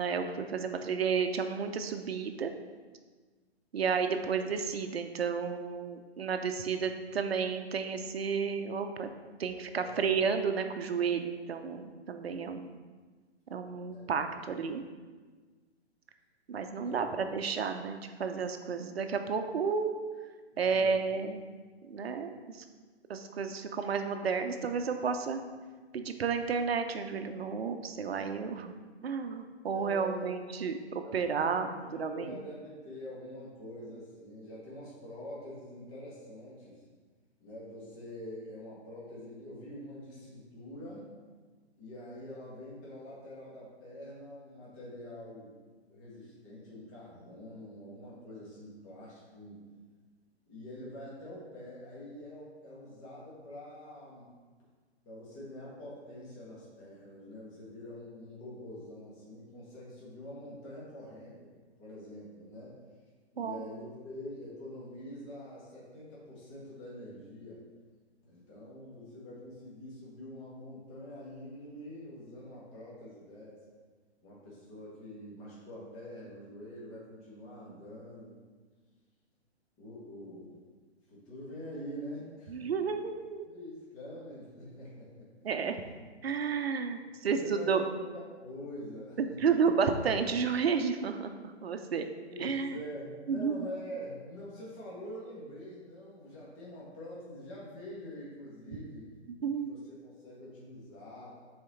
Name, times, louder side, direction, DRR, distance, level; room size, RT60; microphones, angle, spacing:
voice 1, 0.0-2.5 3.7-9.1 9.4-12.7 13.5-14.9 16.5-19.9 20.6-21.5 21.9-22.6 23.1-25.4 25.9-28.8 29.0-32.3 63.4-63.6 82.5-83.5 85.4-85.8 86.2-87.8 89.2-91.3 91.6-92.1 92.4-92.8 93.3-93.6 98.7-98.8 99.4-99.7, right 6 dB, 65° right, 7 dB, 0.7 m, -32 dB
voice 2, 9.8-10.3 13.9-14.0 14.4-14.5 16.7-17.0 20.5-21.1 29.7-30.3 31.0-36.8 37.4-41.1 41.8-45.5 45.9-49.7 50.5-54.4 55.0-61.5 61.8-62.8 63.3-67.6 68.2-73.6 74.2-78.4 79.8-80.5 81.1-83.0 83.4-85.5 86.6-86.7 87.2-89.4 92.3-99.1 99.4-101.4, left 1 dB, 30° left, -7 dB, 2.0 m, -45 dB
6.1 x 4.3 x 4.4 m, 1.4 s
figure-of-eight pair, 135°, 34 cm